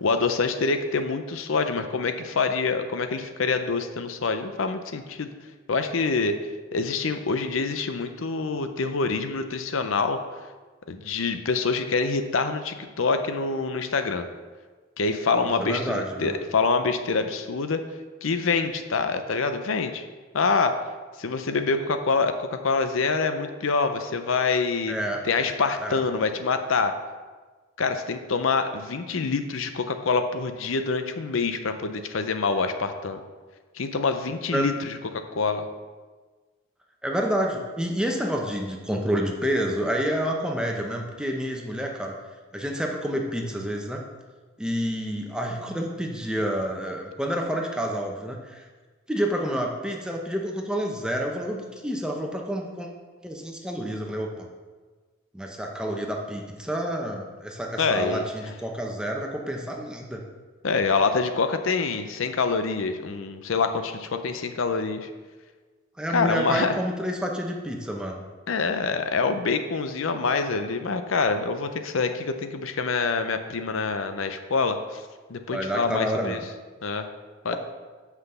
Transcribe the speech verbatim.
O adoçante teria que ter muito sódio, mas como é que faria, como é que ele ficaria doce tendo sódio? Não faz muito sentido. Eu acho que existe, hoje em dia existe muito terrorismo nutricional de pessoas que querem irritar no TikTok e no, no Instagram. Que aí falam uma, é besteira, verdade, né? falam uma besteira absurda que vende, tá? Tá ligado? Vende. Ah, se você beber Coca-Cola, Coca-Cola zero é muito pior, você vai é, ter aspartano, é. vai te matar. Cara, você tem que tomar vinte litros de Coca-Cola por dia durante um mês para poder te fazer mal o aspartano. Quem toma vinte é. litros de Coca-Cola? É verdade. E, e esse negócio de, de controle de peso, aí é uma comédia mesmo, porque minha ex-mulher, cara, a gente sempre comer pizza às vezes, né? E aí quando eu pedia, quando era fora de casa, óbvio, né? Pedia pra comer uma pizza, ela pedia Coca-Cola zero. Eu falei, por que isso? Ela falou pra compensar as calorias. Eu falei, opa, mas se a caloria da pizza, essa, essa é, latinha de Coca zero vai compensar nada. É, a lata de Coca tem cem calorias, um, sei lá quantos litros de Coca tem cem calorias. Aí a cara, mulher vai e come três fatias de pizza, mano. É, é o baconzinho a mais ali. Mas, cara, eu vou ter que sair aqui que eu tenho que buscar minha, minha prima na, na escola. Depois a gente fala mais sobre isso. É, vai.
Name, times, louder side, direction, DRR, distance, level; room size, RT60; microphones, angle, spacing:
voice 1, 0.0-5.3 5.7-6.4 6.7-10.2 10.9-14.3 15.0-17.8 18.2-20.0 20.3-20.8 21.2-25.0 25.2-26.9 27.8-33.2 33.7-35.7 57.8-58.2 60.6-65.1 66.1-66.8 68.5-75.0 75.3-76.4 76.8-77.1 77.4-77.6, left 4 dB, 75° left, 8 dB, 0.6 m, -26 dB
voice 2, 15.6-16.4 24.9-25.2 25.8-26.0 34.5-34.7 37.0-42.2 42.5-44.0 44.6-48.7 49.1-52.9 53.2-54.5 55.3-60.2 66.0-68.2 75.5-76.4, equal, 5° right, 1 dB, 0.8 m, -29 dB
6.0 x 5.7 x 6.7 m, 1.4 s
head